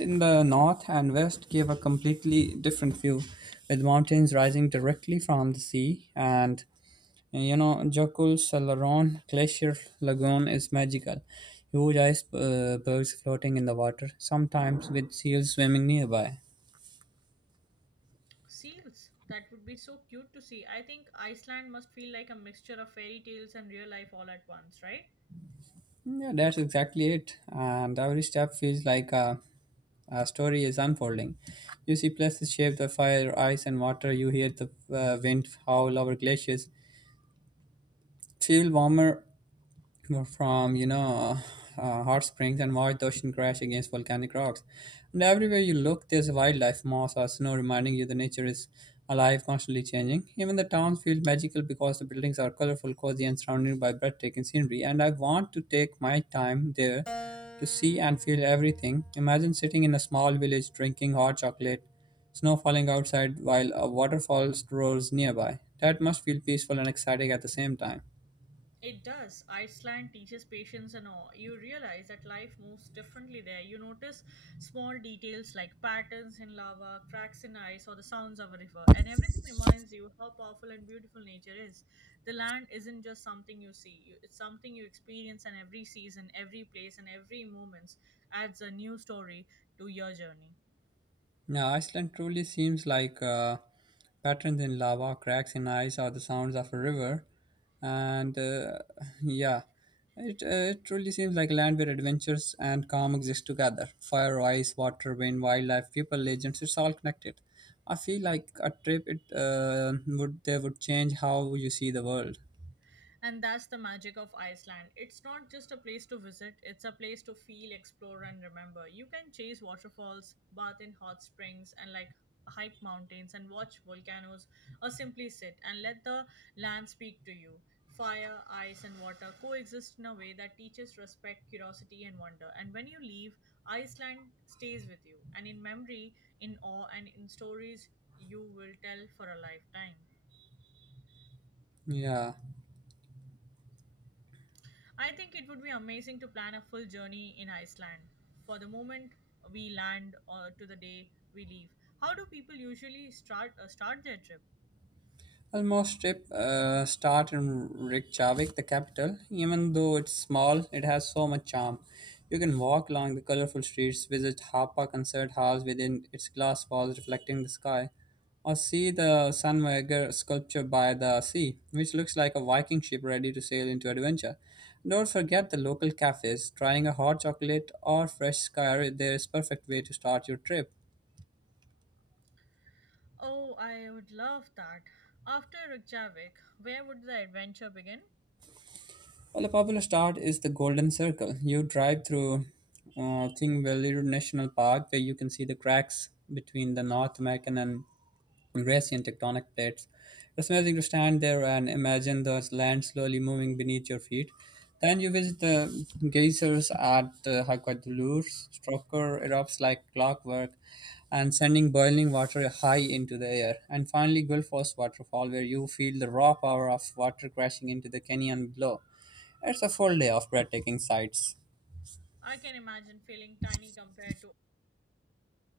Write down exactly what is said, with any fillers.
in the north and west give a completely different view, with mountains rising directly from the sea. And you know, Jokul Solaron Glacier Lagoon is magical. Huge icebergs floating in the water, sometimes with seals swimming nearby. Seals. That would be so cute to see. I think Iceland must feel like a mixture of fairy tales and real life all at once, right? Yeah, that's exactly it. And every step feels like a, a story is unfolding. You see places shaped by fire, ice, and water. You hear the uh, wind howl over glaciers. Feel warmer from you know uh, hot springs and watch the ocean crash against volcanic rocks. And everywhere you look, there's wildlife, moss or snow, reminding you the nature is alive, constantly changing. Even the towns feel magical because the buildings are colorful, cozy, and surrounded by breathtaking scenery. And I want to take my time there to see and feel everything. Imagine sitting in a small village drinking hot chocolate, snow falling outside while a waterfall roars nearby. That must feel peaceful and exciting at the same time. It does. Iceland teaches patience and awe. You realize that life moves differently there. You notice small details like patterns in lava, cracks in ice, or the sounds of a river, and everything reminds you how powerful and beautiful nature is. The land isn't just something you see, you- it's something you experience, and every season, every place, and every moment adds a new story to your journey. Now, Iceland truly seems like uh, patterns in lava, cracks in ice, or the sounds of a river. And uh, yeah, it, uh, it truly seems like a land where adventures and calm exist together. Fire, ice, water, wind, wildlife, people, legends, it's all connected. I feel like a trip it uh, would there would change how you see the world. And that's the magic of Iceland. It's not just a place to visit, it's a place to feel, explore, and remember. You can chase waterfalls, bath in hot springs, and like hike mountains and watch volcanoes, or simply sit and let the land speak to you. Fire, ice, and water coexist in a way that teaches respect, curiosity, and wonder. And when you leave, Iceland stays with you, and in memory, in awe, and in stories you will tell for a lifetime. Yeah. I think it would be amazing to plan a full journey in Iceland for the moment we land or to the day we leave. How do people usually start uh, start their trip? Almost trip uh, start in Reykjavik, the capital. Even though it's small, it has so much charm. You can walk along the colorful streets, visit Hapa concert halls within its glass walls reflecting the sky, or see the Sandvegar sculpture by the sea, which looks like a Viking ship ready to sail into adventure. Don't forget the local cafes. Trying a hot chocolate or fresh skyr there is perfect way to start your trip. Oh, I would love that. After Reykjavik, where would the adventure begin? Well, a popular start is the Golden Circle. You drive through uh, Thingvellir National Park, where you can see the cracks between the North American and Eurasian tectonic plates. It's amazing to stand there and imagine the land slowly moving beneath your feet. Then you visit the geysers at uh, Hakadulur. Strucker erupts like clockwork and sending boiling water high into the air. And finally, Gullfoss waterfall, where you feel the raw power of water crashing into the canyon below. It's a full day of breathtaking sights. I can imagine feeling tiny compared to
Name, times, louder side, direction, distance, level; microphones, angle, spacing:
voice 1, 0.0-6.6 7.3-16.4 26.1-29.4 30.1-36.6 38.4-39.2 40.1-57.4 57.6-61.8 62.4-68.0 78.9-79.0 91.5-93.6 94.2-97.2 97.8-99.6 100.2-107.3 107.6-112.4 141.9-142.5 155.5-167.9 168.4-180.7 188.9-189.0 189.3-192.5 193.0-197.8 198.5-199.7 200.0-204.5 204.8-218.8 219.1-221.3, right 2 dB, 25° right, 0.7 m, -28 dB
voice 2, 18.5-25.1 68.8-90.5 112.8-122.1 122.5-127.6 127.9-133.4 133.7-134.3 134.6-136.1 136.4-137.9 138.2-140.1 140.3-141.3 144.6-148.1 148.5-149.1 149.4-151.7 152.0-154.4 182.8-182.9 183.2-188.1 192.9-193.3 222.2-224.3, right 3 dB, 85° right, 7.0 m, -43 dB
Keyboard (musical), 57.1-59.5 60.1-61.4, equal, 5° left, 5.3 m, -46 dB
head